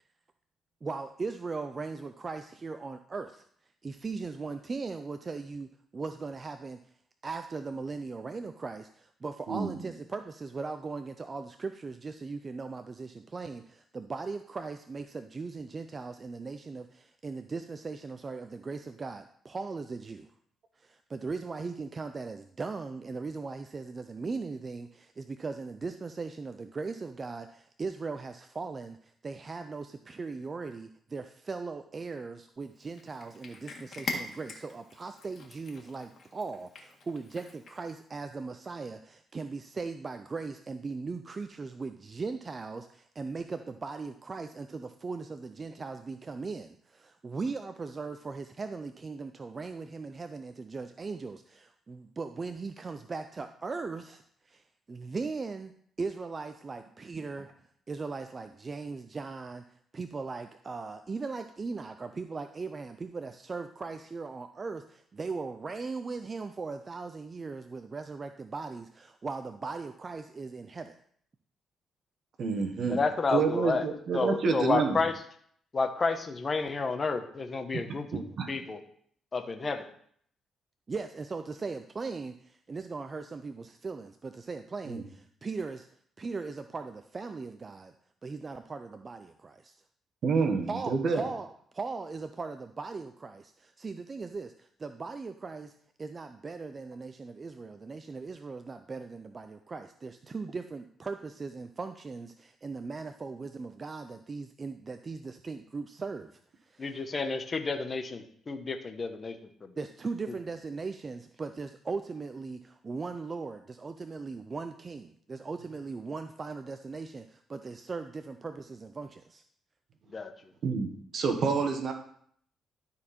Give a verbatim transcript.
while Israel reigns with Christ here on earth. Ephesians one ten will tell you what's going to happen after the millennial reign of Christ. But for all intents and purposes, without going into all the scriptures, just so you can know my position plain, the body of Christ makes up Jews and Gentiles in the nation of, in the dispensation, I'm sorry, of the grace of God. Paul is a Jew. But the reason why he can count that as dung, and the reason why he says it doesn't mean anything, is because in the dispensation of the grace of God, Israel has fallen. They have no superiority. They're fellow heirs with Gentiles in the dispensation of grace. So apostate Jews like Paul, who rejected Christ as the Messiah, can be saved by grace and be new creatures with Gentiles and make up the body of Christ until the fullness of the Gentiles be come in. We are preserved for his heavenly kingdom to reign with him in heaven and to judge angels. But when he comes back to earth, then Israelites like Peter, Israelites like James, John, people like, uh, even like Enoch or people like Abraham, people that serve Christ here on earth, they will reign with him for a thousand years with resurrected bodies while the body of Christ is in heaven. Mm-hmm. And that's what I was going to ask. So, so while Christ, while Christ is reigning here on earth, there's going to be a group of people up in heaven. Yes, and so to say it plain, and this is going to hurt some people's feelings, but to say it plain, mm-hmm. Peter is Peter is a part of the family of God, but he's not a part of the body of Christ. Mm, Paul, Paul, Paul is a part of the body of Christ. See, the thing is this, the body of Christ is not better than the nation of Israel. The nation of Israel is not better than the body of Christ. There's two different purposes and functions in the manifold wisdom of God that these in, that these distinct groups serve. You're just saying there's two designations, two different designations. For there's two different designations, but there's ultimately one Lord. There's ultimately one King. There's ultimately one final destination, but they serve different purposes and functions. Got you. So Paul is not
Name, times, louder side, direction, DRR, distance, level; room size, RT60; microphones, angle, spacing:
voice 1, 0.8-3.4 3.8-6.8 7.2-20.3 20.8-55.7 56.0-57.5 57.9-59.6 59.9-71.0 80.9-85.9 86.2-87.9 88.2-89.8 90.7-91.5 91.7-95.7 96.0-107.0 109.8-119.4, right 4 dB, 35° right, 8 dB, 0.5 m, -39 dB
voice 2, 9.5-9.8 72.4-73.0 73.3-75.0 78.1-78.5 84.8-85.0 90.2-91.2 120.6-121.9, right 5 dB, 60° right, 5 dB, 1.4 m, -28 dB
Cat, 32.7-38.0, left 3 dB, 50° left, 1.8 m, -43 dB
voice 3, 72.9-73.8 74.1-75.1 75.7-78.2 78.5-78.8 79.3-79.8 106.8-109.4 109.6-109.7 120.1-120.3, left 4 dB, 35° left, 7 dB, 1.1 m, -30 dB
12.5 x 4.4 x 4.3 m, 0.62 s
cardioid pair, 90°, 0 cm